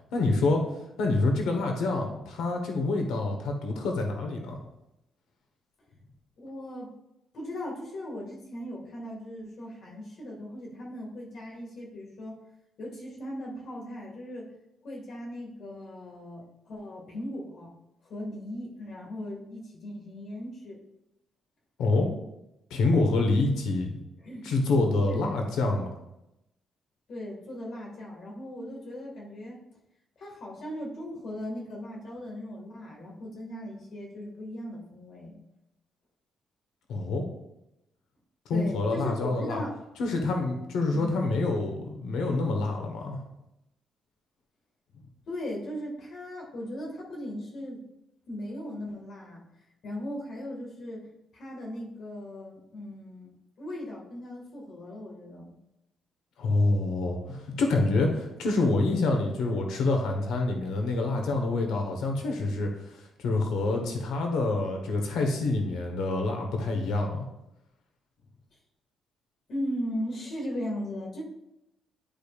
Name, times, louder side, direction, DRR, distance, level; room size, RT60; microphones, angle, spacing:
voice 1, 0.1-0.6 1.0-4.6 21.8-22.1 22.7-24.0 24.4-25.9 36.9-37.2 38.4-39.6 40.0-43.2 56.4-67.2, left 2 dB, 90° left, 3 dB, 1.1 m, -27 dB
voice 2, 6.4-6.9 7.3-12.4 12.8-14.5 14.8-17.7 18.0-20.8 24.2-24.5 25.1-25.5 27.1-29.6 30.2-35.4 38.5-39.8 40.9-41.3 45.3-47.8 48.3-49.5 49.8-55.5 69.5-71.2, equal, 55° left, -1 dB, 1.9 m, -38 dB
10.5 x 5.1 x 2.4 m, 0.89 s
cardioid pair, 140°, 0 cm